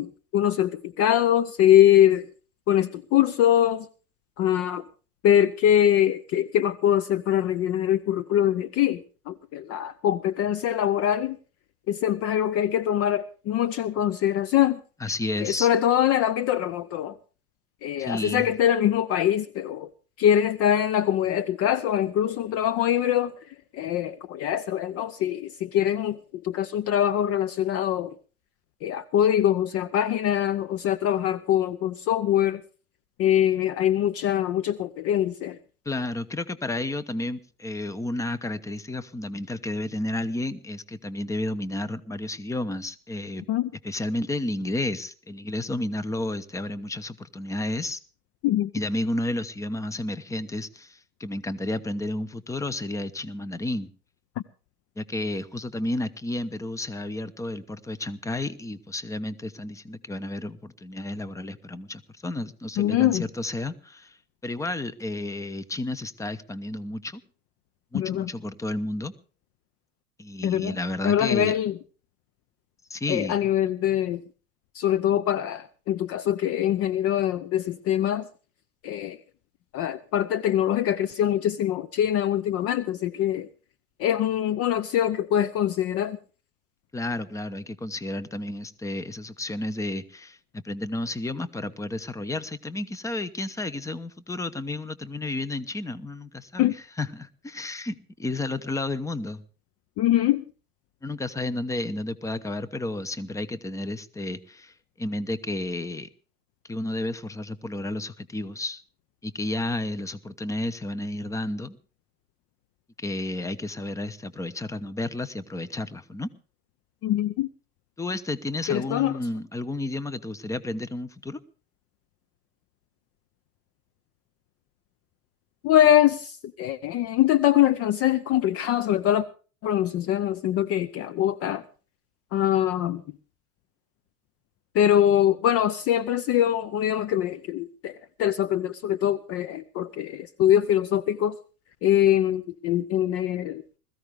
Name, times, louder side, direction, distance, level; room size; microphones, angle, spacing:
voice 1, 0.0-2.2 2.7-3.9 4.4-4.8 5.2-9.0 9.3-11.4 11.9-14.8 15.4-17.1 17.8-19.9 20.2-23.3 23.7-26.2 26.4-28.1 28.8-32.6 33.2-35.6 43.5-43.7 48.4-48.7 62.8-63.2 67.9-68.3 70.4-70.7 71.0-71.7 73.1-74.2 74.7-78.2 78.8-79.2 79.7-83.5 84.0-86.2 96.6-96.7 100.0-100.4 117.0-117.5 118.7-119.1 125.6-129.3 129.6-131.6 132.3-133.0 134.7-137.9 138.2-141.3 141.8-143.6, left 11 dB, 30° left, 0.6 m, -23 dB
voice 2, 15.0-15.7 18.0-18.5 35.8-43.4 43.8-48.0 48.7-53.9 55.0-64.2 64.4-67.2 67.9-69.1 70.2-71.6 72.9-73.5 86.9-99.4 101.0-106.1 106.7-108.8 109.2-111.8 113.0-116.3 118.0-121.4, left 2 dB, 5° left, 0.9 m, -31 dB
21.0 x 14.5 x 3.5 m
hypercardioid pair, 100°, 45 cm